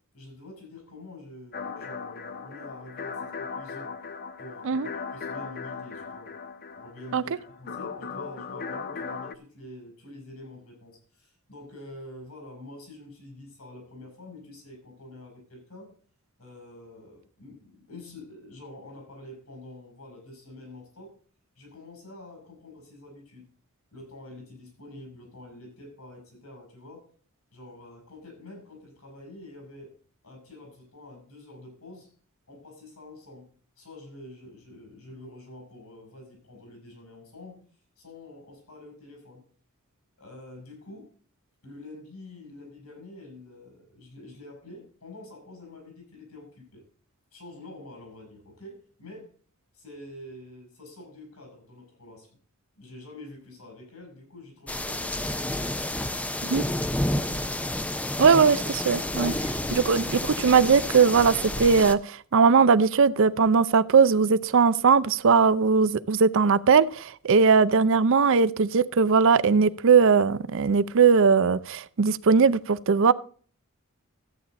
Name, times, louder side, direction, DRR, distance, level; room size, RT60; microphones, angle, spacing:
voice 1, 0.1-3.9 4.4-6.4 6.8-15.9 16.4-21.2 21.6-23.5 23.9-27.1 27.5-29.9 30.2-32.1 32.5-37.6 38.0-39.4 40.2-41.1 41.6-46.8 47.3-49.3 49.7-52.4 52.8-55.3, left 2 dB, 80° left, 1 dB, 7.3 m, -46 dB
sound 1, 1.5-9.3, left 5 dB, 45° left, 0.7 m, -38 dB
sound 2, 54.7-61.9, left 1 dB, 5° left, 0.5 m, -30 dB
voice 2, 58.2-59.3 59.7-73.1, right 5 dB, 60° right, 15 dB, 0.5 m, -20 dB
14.0 x 8.7 x 4.0 m, 0.43 s
head